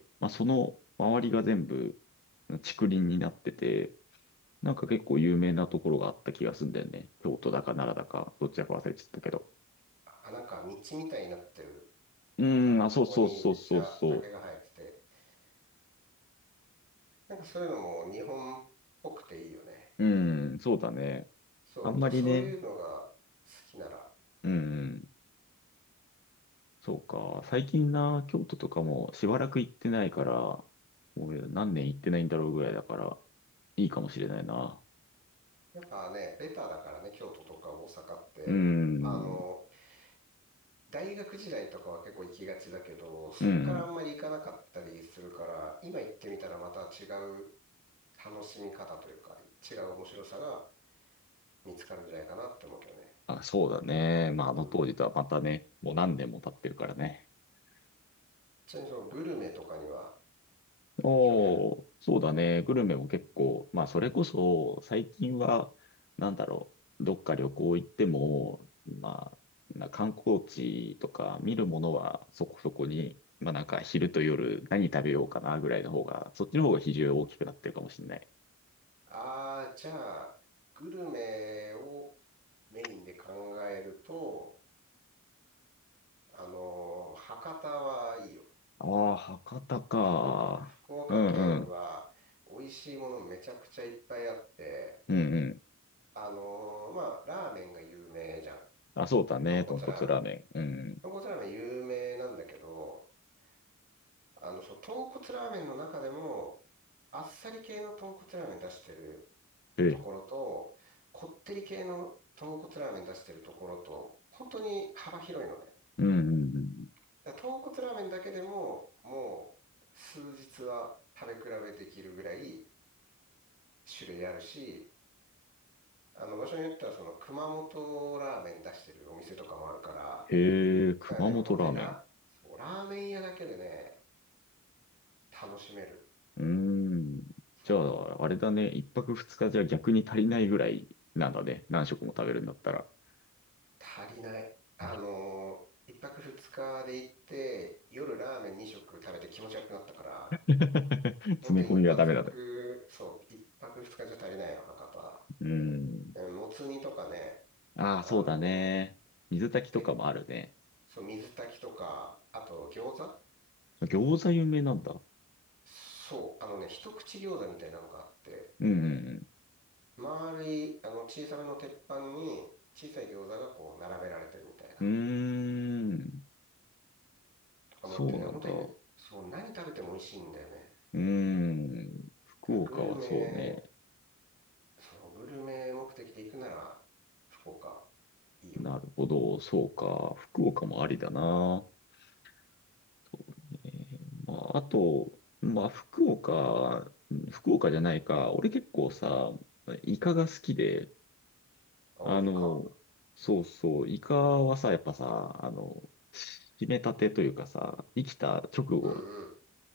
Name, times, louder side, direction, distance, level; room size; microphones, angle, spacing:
voice 1, 0.0-1.9 2.5-3.9 4.6-9.0 9.2-9.4 12.4-14.2 20.0-21.2 21.8-22.5 24.4-25.1 26.8-30.6 31.2-33.2 33.8-34.8 38.5-39.3 43.4-43.8 53.3-57.2 61.0-61.8 62.0-65.7 66.2-66.7 67.0-68.6 68.9-69.3 69.7-73.1 73.4-78.2 88.8-90.7 91.1-91.7 95.1-95.6 99.0-101.0 109.8-110.0 116.0-116.9 130.3-131.9 136.4-137.3 137.7-140.9 141.2-142.8 150.5-152.3 155.4-156.1 157.8-158.9 159.3-160.5 163.8-165.0 168.6-169.2 174.8-176.2 178.0-178.6 180.9-182.1 182.5-183.5 188.6-191.6 193.7-193.9 194.1-195.1 195.4-199.4 199.7-200.9 202.1-202.7 203.2-205.8 206.1-209.0, left 3 dB, 50° left, 0.6 m, -30 dB
voice 2, 10.1-11.8 12.6-12.7 13.1-15.3 17.3-18.6 19.0-19.9 21.7-23.0 23.5-24.0 35.7-38.5 39.0-40.1 40.9-47.4 48.2-49.3 49.6-50.6 51.6-53.1 54.5-54.8 58.7-60.1 61.3-61.5 79.1-80.3 80.8-82.0 82.7-84.5 86.3-88.4 90.2-94.9 96.1-98.6 99.5-100.2 101.0-103.0 103.4-103.5 104.4-106.5 107.1-109.2 110.0-112.1 112.4-114.0 114.3-115.7 117.2-118.8 119.0-119.5 119.9-120.9 121.2-122.6 123.9-124.8 126.1-130.2 131.1-131.9 132.4-133.9 135.3-136.0 137.6-137.8 143.8-144.4 144.8-145.6 146.0-150.4 151.4-152.0 152.3-153.1 153.6-155.2 155.6-155.7 156.1-157.4 158.0-158.6 159.7-159.8 160.9-162.1 162.5-163.1 165.7-168.4 170.0-172.5 172.7-174.9 177.8-178.7 179.0-180.7 182.5-183.5 184.8-186.7 187.4-187.7 188.4-188.6 202.0-202.5 208.8-209.3, right 1 dB, 40° right, 5.5 m, -41 dB
25.0 x 9.7 x 2.4 m
head